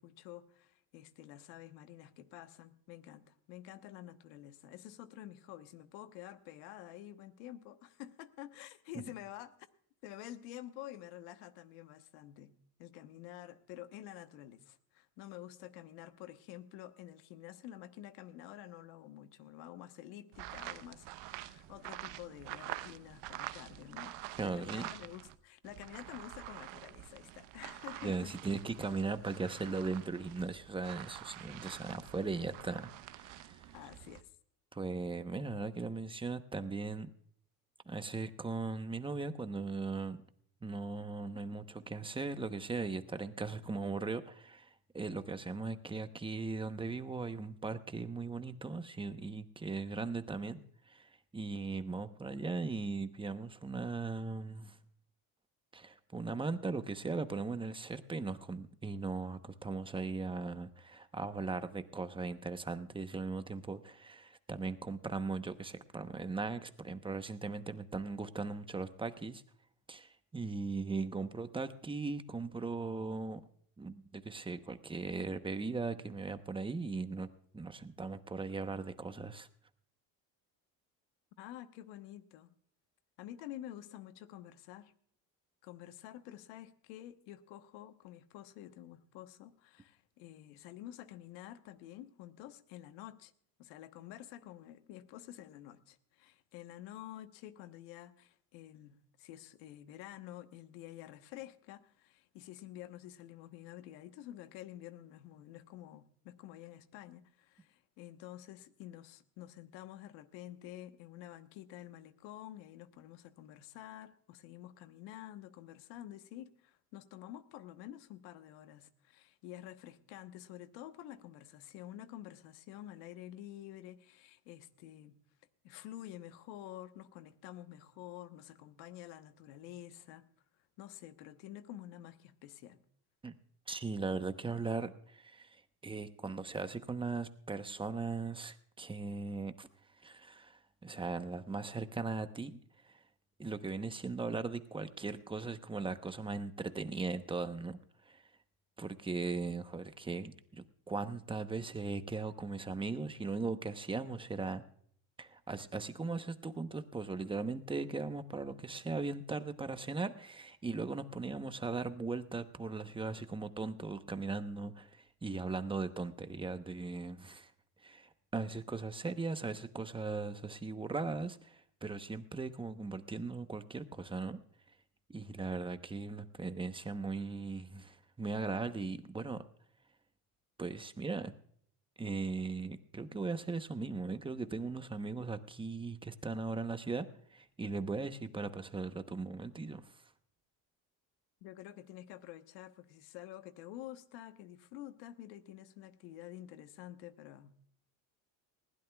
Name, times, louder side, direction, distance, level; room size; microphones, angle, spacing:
voice 1, 0.0-9.5 10.0-12.5 12.8-28.4 33.7-34.3 81.4-82.5 83.2-84.9 85.6-93.3 93.6-125.2 125.6-130.3 130.8-132.8 191.4-197.5, left 13 dB, 80° left, 1.2 m, -49 dB
sound 1, 20.3-25.4 25.6-34.2, right 16 dB, 70° right, 0.9 m, -47 dB
voice 2, 24.4-24.9 28.0-33.7 34.7-37.1 37.9-40.2 40.6-50.6 50.9-54.8 55.7-69.4 69.9-73.4 73.8-77.3 77.5-79.5 133.2-133.3 133.7-139.7 140.0-142.6 142.8-143.0 143.4-147.8 148.0-148.2 148.8-154.6 155.2-167.5 167.8-174.4 175.1-179.4 180.6-181.3 182.0-190.0, right 3 dB, 10° right, 0.9 m, -38 dB
20.0 x 16.0 x 2.3 m
cardioid pair, 110°, 43 cm